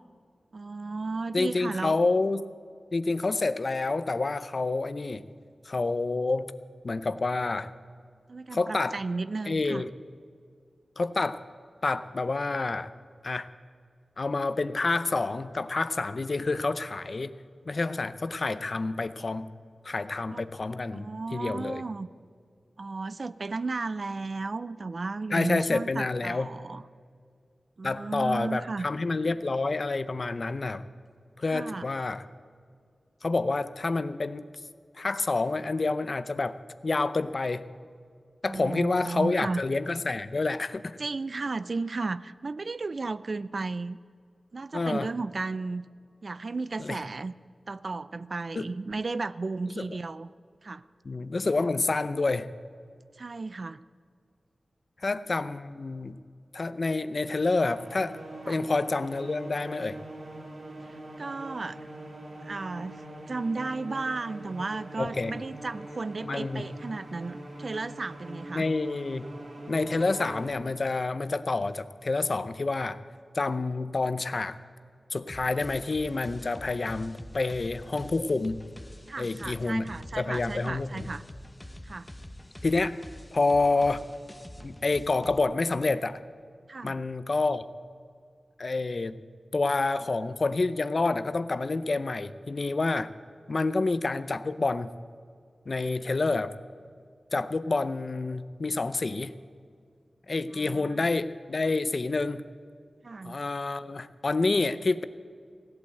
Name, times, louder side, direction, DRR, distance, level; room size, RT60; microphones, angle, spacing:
voice 1, 0.5-2.0 8.3-9.9 20.3-20.4 20.9-22.1 22.8-26.8 27.8-28.9 31.5-31.9 38.5-39.6 41.0-44.0 44.5-45.9 46.2-47.3 47.7-50.3 50.6-50.8 53.2-53.8 58.5-58.6 60.9-61.8 62.4-68.7 79.1-81.2 81.8-82.1 86.7-87.0 100.5-101.1 103.0-103.4, right 3 dB, 55° right, 15 dB, 0.3 m, -34 dB
voice 2, 1.3-2.4 2.9-5.2 5.7-6.5 6.8-7.7 8.5-9.0 9.5-9.9 11.0-11.4 11.8-12.9 13.2-13.5 14.2-17.3 17.7-19.5 19.8-21.1 21.3-21.8 25.3-26.5 27.8-30.8 31.4-32.2 33.2-34.4 35.0-36.6 36.8-37.6 38.4-41.0 44.7-45.1 46.8-47.0 48.6-48.7 49.8-49.9 51.1-52.5 55.0-56.2 56.5-58.2 58.5-60.0 65.0-65.3 66.2-66.7 68.6-69.3 69.7-73.0 73.3-74.6 75.1-78.6 79.2-79.9 80.2-81.1 82.6-83.0 83.3-84.0 84.6-86.2 86.8-87.6 88.6-89.2 89.5-93.1 93.5-94.9 95.7-96.5 97.3-99.3 100.3-102.4 103.2-105.0, left 3 dB, 50° left, 13 dB, 0.6 m, -28 dB
sound 1, 57.7-70.5, right 1 dB, 85° right, 2.7 m, -43 dB
sound 2, 75.3-85.4, left 1 dB, 15° left, 0.8 m, -46 dB
16.5 x 8.5 x 7.7 m, 2.2 s
wide cardioid pair, 80°, 0 cm